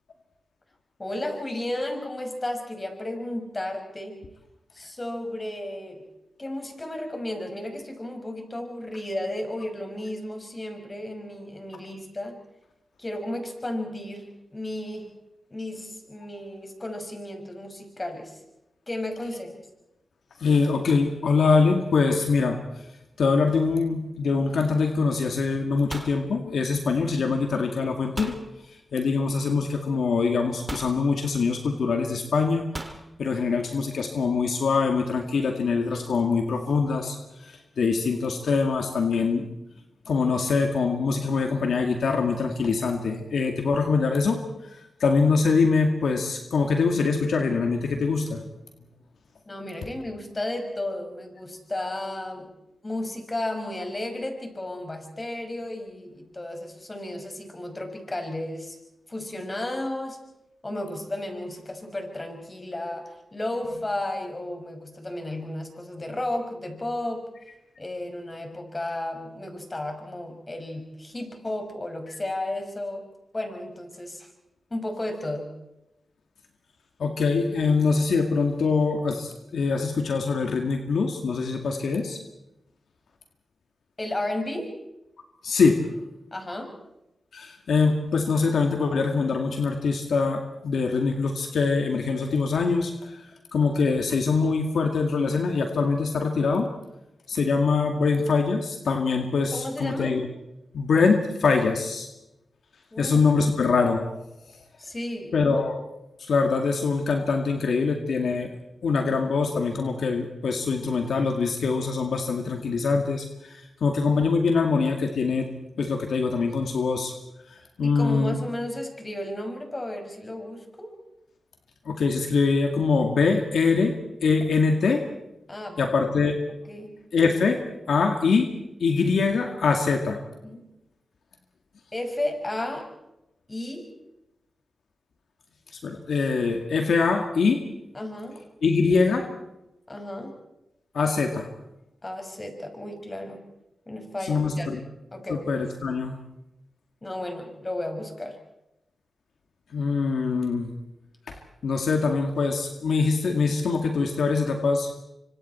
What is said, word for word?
Hola Julián, ¿cómo estás? Quería preguntarte sobre qué música me recomiendas. Mira que estoy como un poquito aburrida de oír lo mismo siempre en mi, en mi lista. Quiero como expandir mi, mis, mis conocimientos musicales. ¿Qué me aconsejas? Eh, ok, hola Ale, pues mira, te voy a hablar de un, de un cantante que conocí hace no mucho tiempo, es español, se llama Guitarrica de la Fuente. Él, digamos, hace música como, digamos, usando muchos sonidos culturales de España, pero en general su música es como muy suave, muy tranquila, tiene letras como muy profundas, de distintos temas, también, como no sé, como música muy acompañada de guitarra, muy tranquilizante. Eh, ¿te puedo recomendar eso? También, no sé, dime, pues, como que te gustaría escuchar, generalmente, ¿qué te gusta? No, mira que me gusta de todo. Me gusta música muy alegre, tipo bomba estéreo y, y todos esos sonidos así como tropicales fusionados. O me gusta también música súper tranquila, lo-fi, o me gusta también algunas cosas de rock, de pop. Eh, en una época me gustaba como el hip hop o lo que sea eso. Bueno, entonces un poco de todo. Ok, eh, no sé si de pronto has, eh, has escuchado sobre el Rhythmic Blues, no sé si sepas qué es. El R and B, Sí, ajá. eh, pues no sé, también te podría recomendar mucho un artista de Rhythmic Blues que emergió en los últimos años, como que se hizo muy fuerte dentro de la escena y actualmente está retirado. Se llama Brent Fallas, también ¿Cómo pues, se como te llama? digo, Brent Fallas, es un nombre súper raro. Sí. Pero pues, la verdad es un cantante increíble, tiene una gran voz, también como que pues su instrumental, los beats que usa son bastante tranquilizantes, como que acompaña muy bien la armonía que tiene, pues lo que te digo, también con su voz. ¿Y cómo Mm, más o menos escribe el nombre para ver si lo busco? ok, se escribiría como B R E N T y Ah, ok. aparte F A I Y A Z. F A I. Espera, eh, F A I Ajá, Y ajá. A Z. A Z. Uy, claro. Bueno, Es un falla. nombre Ya. súper Ok, súper ok. extraño. No, bueno, lo voy a buscar. Mm, no sé, también pues me dijiste, me dices como que tuviste varias etapas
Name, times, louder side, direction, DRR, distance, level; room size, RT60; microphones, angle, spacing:
voice 1, 1.0-4.2 4.7-6.1 6.4-12.4 13.0-15.1 15.5-18.4 18.9-19.6 49.5-52.6 52.8-58.8 59.1-60.2 60.6-67.3 67.8-73.1 73.3-74.3 74.7-75.5 84.0-84.7 86.3-86.8 99.5-100.2 102.9-103.2 104.8-105.3 117.8-120.9 125.5-126.2 126.7-127.0 130.4-130.7 131.9-132.9 133.5-133.9 137.9-138.4 139.9-140.3 142.0-143.5 143.9-144.7 145.1-145.5 147.0-148.4, left 1 dB, 30° left, 4 dB, 5.9 m, -33 dB
voice 2, 20.4-22.6 23.2-28.3 28.9-32.7 33.2-37.2 37.4-39.5 40.1-44.4 45.0-48.4 77.0-82.2 85.4-85.8 87.3-93.2 93.5-96.7 97.3-100.3 100.7-102.1 103.0-104.1 105.3-105.8 106.2-108.5 108.8-115.5 115.8-117.1 117.8-118.4 121.9-123.9 124.2-125.0 125.8-126.4 127.1-127.6 127.9-128.5 128.8-130.2 135.8-137.6 138.6-139.3 140.9-141.5 144.3-144.8 145.3-146.1 149.7-150.7 151.3-151.4 151.6-154.9, left 4 dB, 85° left, 4 dB, 2.1 m, -23 dB
Pistol lyd, 25.9-27.1 28.2-28.5 29.6-29.7 30.7-31.0 32.7-33.1, right 1 dB, 20° right, 2.7 m, -37 dB
26.0 x 25.5 x 4.5 m, 0.91 s
cardioid pair, 60°, 0 cm